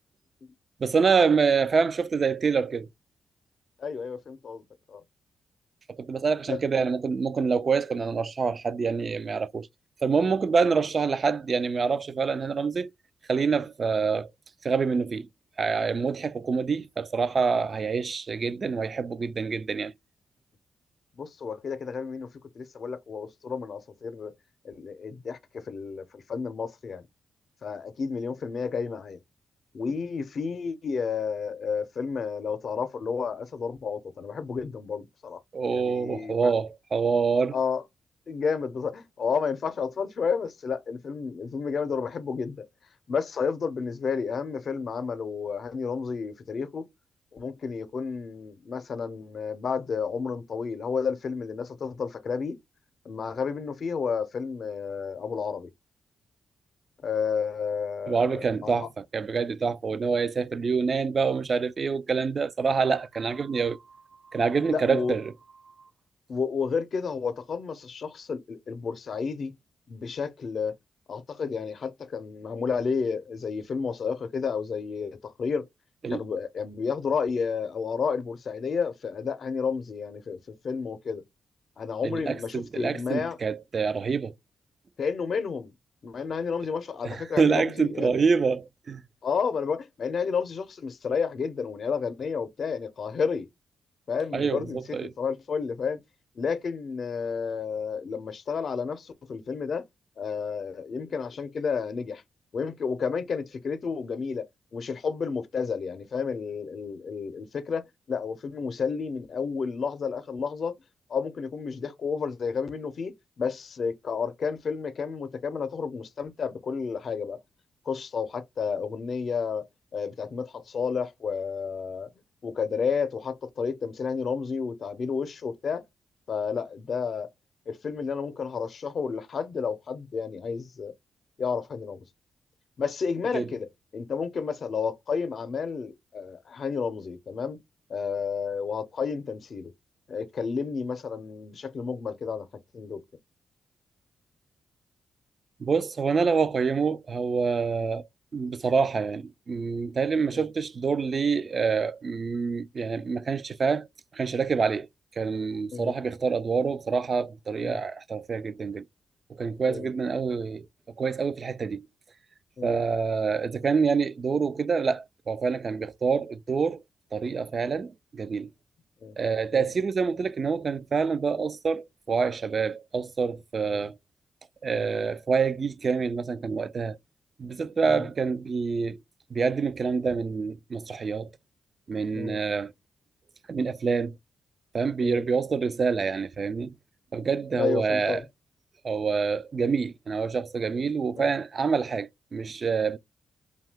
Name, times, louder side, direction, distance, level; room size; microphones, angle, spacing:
voice 1, 0.8-2.9 5.9-9.7 10.0-12.9 13.3-14.3 14.6-15.3 15.6-19.9 35.5-37.6 58.1-64.0 64.2-65.2 76.0-76.2 82.0-84.3 87.0-89.0 94.3-95.1 133.3-133.5 145.6-148.1 148.3-153.9 154.1-154.9 155.2-158.8 159.3-160.7 161.0-161.8 162.6-166.8 167.1-168.5 169.2-173.9 174.6-177.0 177.4-179.0 179.3-181.3 181.9-182.7 183.5-184.2 184.7-186.8 187.1-188.2 188.8-193.0, right 5 dB, 50° right, 0.3 m, -26 dB
voice 2, 3.8-5.0 6.5-6.6 21.1-22.3 22.5-24.3 24.6-27.0 27.6-29.2 29.7-35.4 35.7-36.5 37.5-37.8 38.3-42.7 43.1-46.9 47.3-52.6 53.1-55.7 57.0-58.9 64.7-65.1 66.3-69.5 69.9-70.7 71.1-75.6 76.1-81.2 81.8-83.4 85.0-85.7 86.0-88.2 89.2-93.5 94.1-96.0 96.3-99.8 100.2-102.2 102.5-104.5 104.7-110.8 111.1-117.4 117.9-119.7 119.9-122.1 122.4-125.8 126.3-127.3 127.7-130.9 131.4-132.0 132.8-137.6 137.9-139.7 140.1-142.5 142.7-143.0 150.3-150.5 155.7-155.9 157.6-157.8 159.7-159.9 162.6-162.8 169.0-169.2 169.5-169.7 173.7-173.9 177.8-178.1 182.2-182.4 185.0-185.2 187.6-188.3 191.2-191.3, left 5 dB, 60° left, 0.6 m, -31 dB
2.7 x 2.2 x 3.3 m
supercardioid pair, 50°, 0 cm